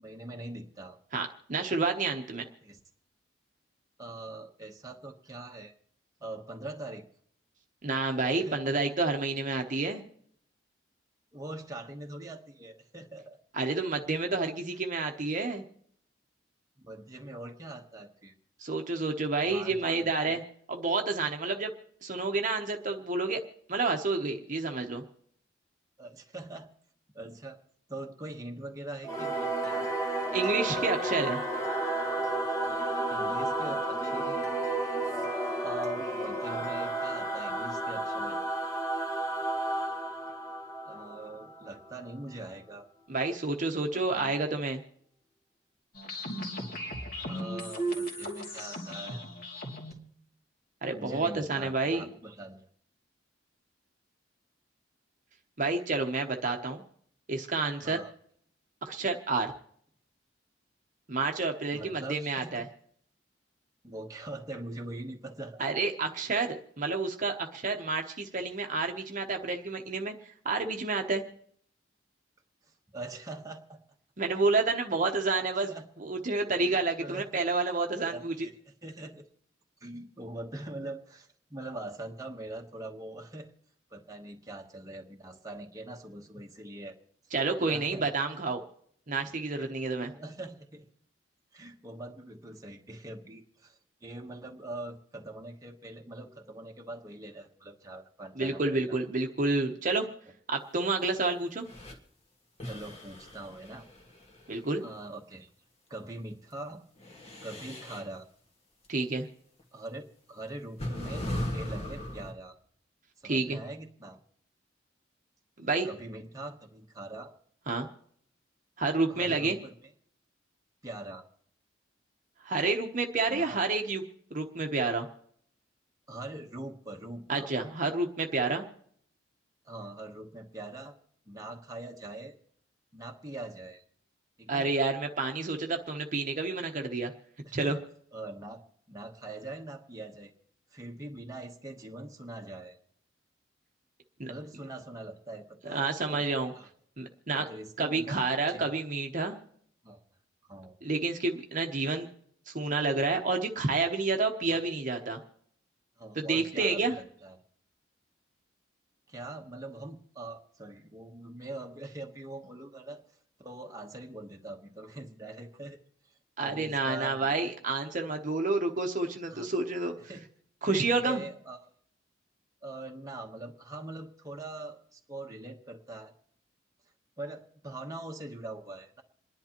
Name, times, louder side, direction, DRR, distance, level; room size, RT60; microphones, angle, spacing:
voice 1, 0.0-1.0 2.6-2.8 4.0-5.7 6.2-7.0 8.3-8.8 11.3-13.4 16.8-18.4 19.4-20.3 26.0-26.7 27.1-27.6 27.9-29.9 33.1-34.4 35.6-38.5 40.8-42.9 43.9-44.5 47.3-49.3 50.9-52.7 57.8-58.1 61.7-62.6 63.8-65.7 72.9-73.8 75.7-75.8 76.6-77.4 78.1-79.2 79.8-83.5 83.9-87.0 87.6-88.1 89.2-89.3 89.6-90.8 91.5-99.0 102.6-103.8 104.8-105.5 105.9-106.8 107.4-108.3 109.7-111.3 111.5-112.5 113.2-114.2 115.8-117.3 119.1-119.7 120.8-121.2 123.3-123.6 126.1-127.5 129.6-130.9 131.3-132.4 132.9-133.8 134.4-134.7 137.4-137.7 138.1-138.6 138.9-140.3 140.7-142.8 144.3-146.2 146.5-146.7 147.3-148.8 149.8-150.0 150.4-150.7 154.5-154.6 156.0-157.4 159.1-163.0 163.4-165.8 166.4-167.3 169.3-169.5 170.0-170.3 170.9-171.7 172.6-176.1 177.2-179.0, right 2 dB, 20° right, 2 dB, 1.1 m, -43 dB
voice 2, 1.1-2.4 7.8-10.0 13.5-15.6 18.6-20.4 20.7-21.7 22.0-23.4 23.7-25.0 30.3-31.4 43.1-44.8 50.8-52.1 55.6-56.8 57.3-58.0 58.8-59.5 61.1-62.6 65.6-70.1 70.4-71.2 74.2-75.7 76.0-78.3 87.3-88.6 89.1-90.1 98.4-100.1 100.5-101.6 104.5-104.9 108.9-109.3 113.2-113.6 115.6-115.9 117.7-117.9 118.8-119.6 122.4-124.0 124.3-125.1 127.3-128.7 134.5-137.1 137.5-137.8 144.2-144.3 145.7-146.5 147.0-147.5 147.8-149.4 150.8-152.1 152.5-155.2 156.1-157.0 166.4-169.9 170.6-171.2, right 3 dB, 45° right, 4 dB, 1.0 m, -29 dB
Singing / Musical instrument, 29.0-41.9, right 1 dB, 20° left, 1.3 m, -32 dB
sound 1, 45.9-49.9, right 1 dB, 50° left, 2.2 m, -36 dB
sound 2, 101.6-101.9 102.6-104.6 107.0-108.1 109.6-109.7 110.8-112.3, left 1 dB, 35° left, 1.7 m, -37 dB
27.5 x 11.0 x 2.9 m, 0.64 s
head